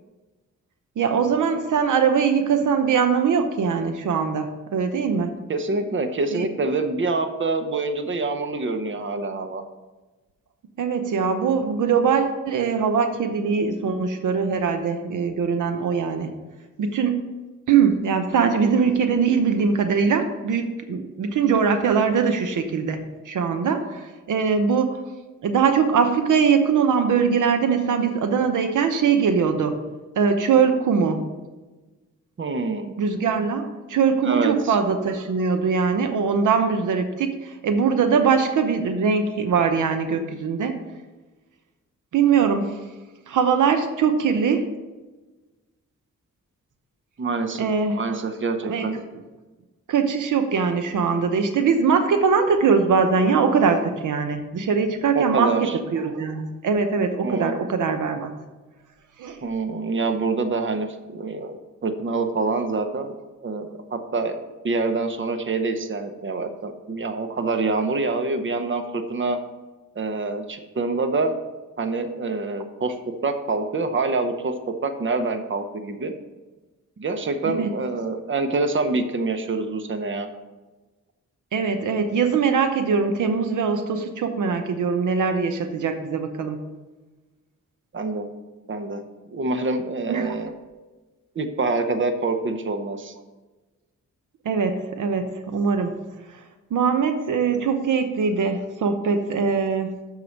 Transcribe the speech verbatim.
Ya o zaman sen arabayı yıkasan bir anlamı yok ki yani şu anda. Öyle değil mi? Kesinlikle, kesinlikle Bir- ve bir hafta boyunca da yağmurlu görünüyor hala hava. Evet ya bu global e, hava kirliliği sonuçları herhalde e, görünen o yani. Bütün yani sadece bizim ülkede değil bildiğim kadarıyla büyük bütün coğrafyalarda da şu şekilde şu anda. E, bu daha çok Afrika'ya yakın olan bölgelerde mesela biz Adana'dayken şey geliyordu. E, çöl kumu Hmm, rüzgarla. Çöl kumu çok evet. fazla taşınıyordu yani. O ondan müzdariptik. E burada da başka bir renk var yani gökyüzünde. Bilmiyorum. Havalar çok kirli. Maalesef, E, maalesef gerçekten. ve kaçış yok yani şu anda da. İşte biz maske falan takıyoruz bazen ya. O kadar kötü yani. Dışarıya O çıkarken maske kadar. takıyoruz yani. Evet evet o kadar o Hmm, kadar berbat. hmm. Ya burada da hani e, fırtınalı falan zaten. E, hatta bir yerden sonra şeyde isyan etmeye başladım. Ya o kadar yağmur yağıyor, bir yandan fırtına e, çıktığında da hani e, toz toprak kalkıyor. Hala bu toz toprak nereden kalkıyor gibi. Gerçekten Evet. e, enteresan bir iklim yaşıyoruz bu sene ya. Evet evet. Yazı merak ediyorum. Temmuz ve Ağustos'u çok merak ediyorum. Neler yaşatacak bize bakalım. Ben de, ben de. Umarım e, ilkbahar kadar korkunç olmaz. Evet, evet, umarım. Muhammed, e, çok keyifliydi sohbet. E,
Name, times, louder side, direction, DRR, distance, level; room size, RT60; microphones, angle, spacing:
voice 1, 1.0-5.3 6.3-6.5 10.8-16.3 16.8-17.3 17.7-25.0 25.4-29.7 30.2-31.2 33.0-40.7 42.1-42.7 43.3-44.7 47.6-48.2 48.7-48.9 49.9-58.3 59.2-59.4 77.4-77.7 81.5-86.6 90.1-90.3 94.4-96.0 96.7-100.0, right 6 dB, 80° right, 7 dB, 0.8 m, -22 dB
voice 2, 5.5-9.6 32.4-32.9 34.2-34.8 47.2-47.7 47.9-48.9 55.1-55.7 57.2-57.5 59.4-63.1 63.4-64.4 64.6-69.4 69.9-71.4 71.8-72.9 73.2-74.5 74.8-76.1 77.0-80.3 87.9-88.3 88.7-89.0 89.3-90.5 91.4-93.1, right 3 dB, 40° right, 7 dB, 0.9 m, -26 dB
6.9 x 4.8 x 6.4 m, 1.2 s
cardioid pair, 70°, 31 cm